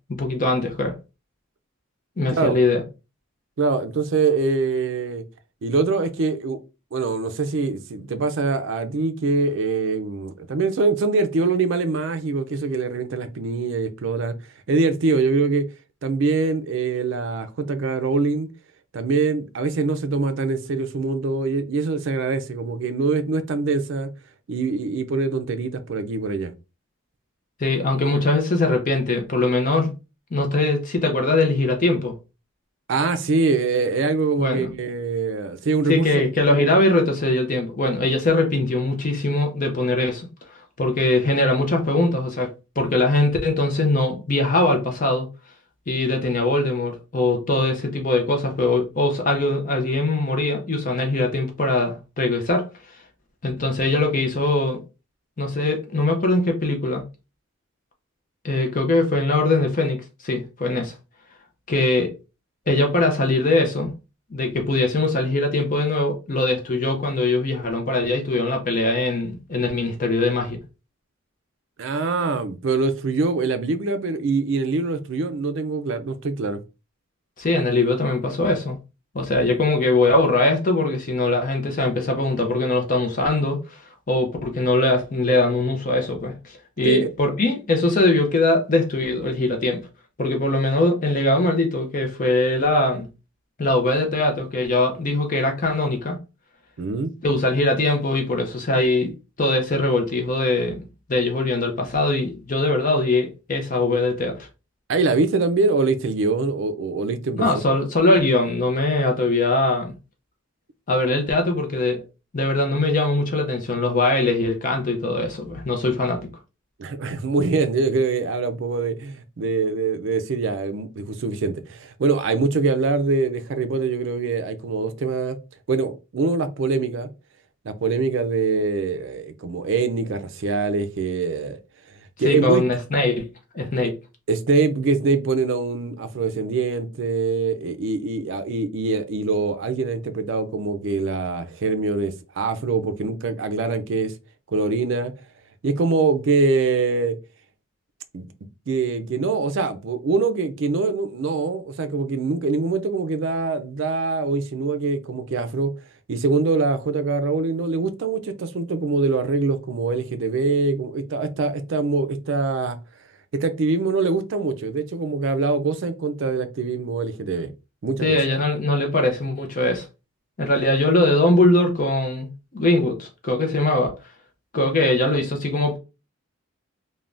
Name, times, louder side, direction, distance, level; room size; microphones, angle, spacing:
voice 1, 0.2-0.9 2.2-2.8 27.6-29.9 30.3-32.1 34.4-34.7 35.9-40.3 40.8-45.3 45.9-52.7 53.4-54.8 55.4-57.0 58.4-60.9 61.7-62.1 62.7-63.9 64.3-70.6 77.4-78.8 79.1-83.6 84.1-86.3 86.8-89.8 90.2-93.1 93.6-96.2 97.2-99.1 99.4-104.5 107.3-109.9 110.9-112.0 112.3-116.3 132.2-133.3 133.5-134.0 168.0-169.9 170.4-173.9 174.5-175.8, left 2 dB, 40° left, 0.6 m, -21 dB
voice 2, 3.6-5.2 5.6-6.6 6.9-14.3 14.7-15.7 16.0-18.5 18.9-24.1 24.5-26.5 32.9-36.1 36.6-36.7 71.8-76.6 86.8-87.1 96.8-97.1 104.9-107.7 116.8-125.4 125.7-127.1 127.6-131.6 132.2-132.6 133.8-133.9 134.3-144.1 144.5-145.1 145.6-147.2 148.1-148.3 148.7-155.7 156.1-162.8 163.3-167.5 167.8-168.2, right 4 dB, 60° right, 0.4 m, -23 dB
3.3 x 2.2 x 2.5 m
head